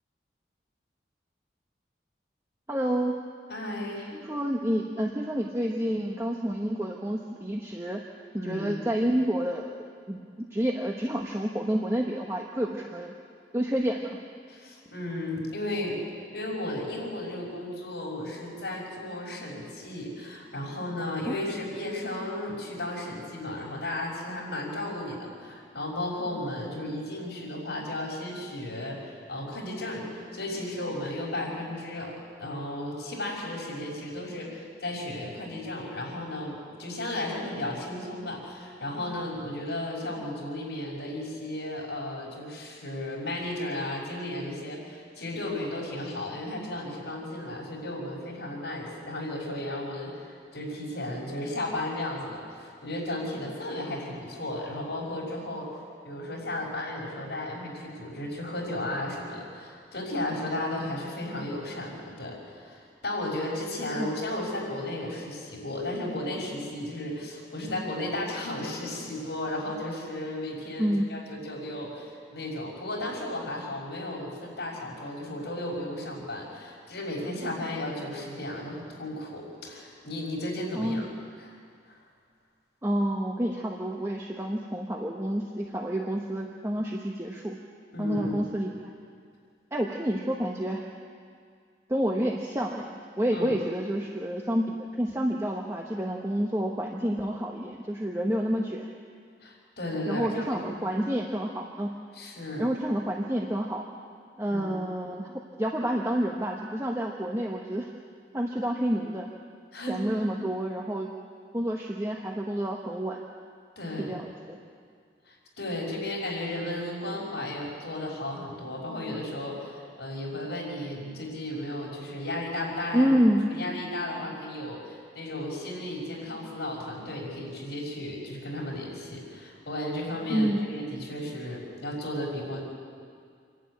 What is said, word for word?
Hello，嗨，听说你呃，听说你最近刚从英国的公司离职，你觉得嗯在英国的嗯职业呃职场生活跟国内比的话，各有什么优缺点呢？嗯，因为因为我英国的这个工作，我是在做审计，然后呢，因为是毕业生去当审计嘛，然后大家其实还蛮照顾你的，然后包括我们就是一进去的话就要先学呃会计证，所以其实我们有百分之呃七八十的时间其实都是在学会计证，然后呢，就相对来说会比较轻松吧。然后呢，我觉得像我们组里面的一些呃，就是 manager 啊、经理啊这些，其实对我们也都挺好的，因为他知道你是刚进来，所以对我们非常的 nice。然后有的时候也让我们就是提前就是下班这样子的，我觉得整体的氛围还挺不错的。然后包括之后，比如说下了班，有的时候大家也会去组织去喝酒啊什么的，整体来说大家都还是非常友善的，对。但我觉得之前，虽然我是在国内有实习过，但是国内实习就是我是在国内大厂实习过，然后就是每天就是要嗯九九六那种。不过当时我还好，没有分大小周，就是我周六不用上班，只是每天下班也要九十点了，就很痛苦。你你最近怎么样？哦，嗯，我跟你差不多，我也是刚从法国公司一个法国一个公司刚刚实习结束，刚从那个公嗯司离开。哎，我听你说，感觉跟我有点像哎，我也我也觉嗯得就是相比跟相比较的话，这边的工作环境更好一点，就是人没有那么卷。对对对，然后职场的环境也更好，嗯，然是，后职场的环境也更好，嗯。嗯，他会比较会把你当人吧，就不像在国内，我觉得像是去当黑奴的，钱没有那么多，然后工作时间还会工作到很晚，是这对，样子的。对，这边感觉人文关怀也做得好很多，包括有的时候，呃，也会问你你最近有没有就是压力大不大呀？如果说嗯，压力大的话，可以有那种心理健康辅导团队，你可以直接去就是跟他们联系。我感觉这方面这嗯，边的确是要做的比国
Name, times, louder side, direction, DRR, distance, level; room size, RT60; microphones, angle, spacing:
voice 1, 2.7-3.3 4.1-8.0 8.4-10.2 10.5-13.1 13.5-14.2 21.3-21.4 64.0-64.1 70.8-71.1 80.7-81.1 82.8-87.6 88.0-89.0 89.7-90.9 91.9-98.9 100.1-101.9 102.6-103.8 104.4-105.3 105.6-107.9 108.3-109.3 109.9-111.1 111.5-113.2 114.0-114.6 122.9-123.4 130.3-130.6, equal, 15° right, 0 dB, 1.0 m, -29 dB
voice 2, 3.5-4.2 8.4-8.7 14.5-16.0 16.3-55.7 56.0-81.1 81.4-81.5 81.9-82.0 87.9-88.4 93.3-93.6 99.4-101.0 102.1-102.7 104.5-104.7 109.7-110.0 113.8-114.2 115.3-123.1 123.5-132.6, left 1 dB, 80° left, -3 dB, 6.0 m, -34 dB
26.5 x 11.5 x 9.8 m, 2.1 s
head